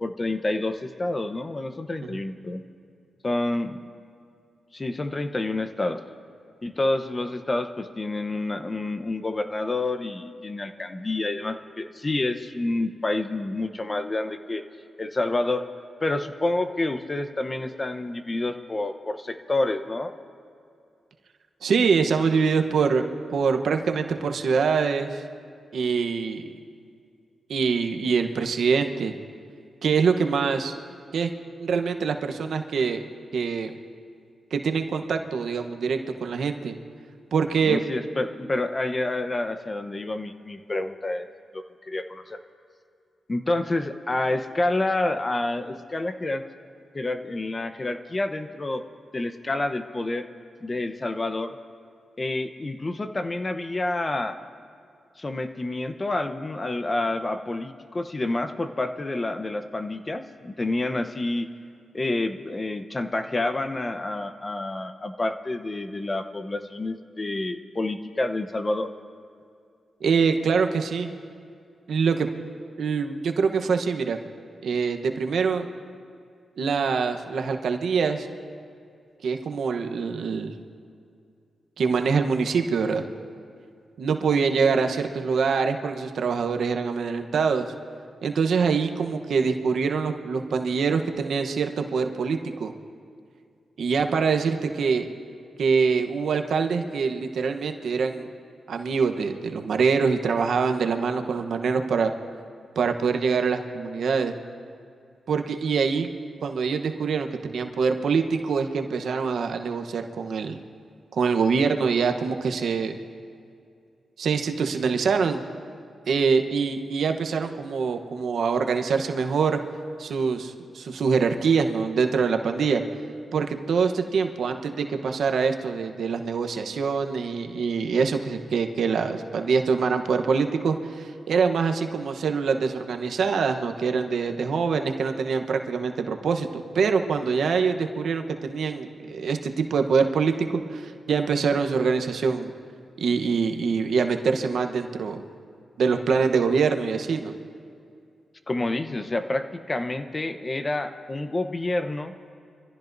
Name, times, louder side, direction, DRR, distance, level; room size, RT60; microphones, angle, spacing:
voice 1, 0.0-2.6 3.2-3.8 4.7-6.0 6.6-14.6 15.0-15.6 16.0-20.1 37.6-41.3 41.5-42.4 43.3-46.4 46.9-48.8 49.1-50.3 50.6-51.6 52.2-54.4 55.2-61.5 61.9-68.9 148.5-152.1, left 2 dB, 30° left, 8 dB, 0.9 m, -28 dB
voice 2, 21.6-25.2 25.7-26.5 27.5-29.1 29.8-30.7 31.1-31.3 31.6-33.0 33.3-33.7 34.5-36.7 37.3-37.8 70.0-71.1 71.9-72.3 72.8-74.2 74.6-75.7 76.6-78.3 79.2-80.5 81.8-83.0 84.0-87.7 88.2-92.7 93.8-95.1 95.6-98.3 98.7-102.1 102.8-104.4 105.3-106.1 106.4-110.6 111.1-113.0 114.2-115.4 116.1-119.6 120.0-122.8 123.3-142.5 143.0-145.2 145.8-147.3, right 5 dB, 75° right, 5 dB, 1.0 m, -24 dB
25.0 x 15.5 x 2.7 m, 2.4 s
cardioid pair, 70°, 0 cm